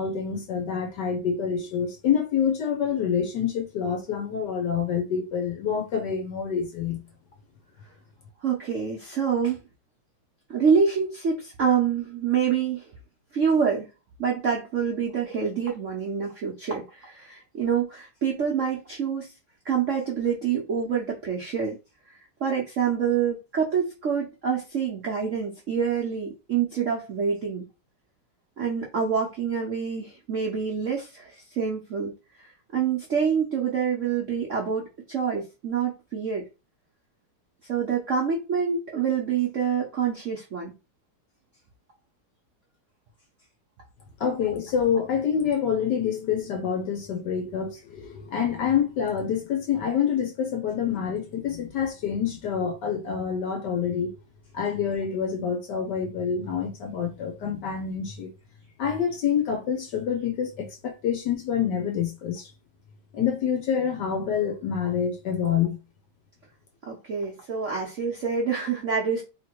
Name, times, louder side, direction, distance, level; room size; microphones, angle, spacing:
voice 1, 0.0-7.0 44.2-54.1 54.5-58.3 58.8-62.5 63.1-65.8, left 7 dB, 65° left, 1.1 m, -27 dB
voice 2, 8.4-9.6 10.5-12.9 13.3-13.9 14.2-19.3 19.6-21.8 22.1-27.6 28.6-36.4 37.7-40.7 66.9-69.2, right 6 dB, 65° right, 0.7 m, -26 dB
3.3 x 2.9 x 4.4 m
omnidirectional pair, 2.4 m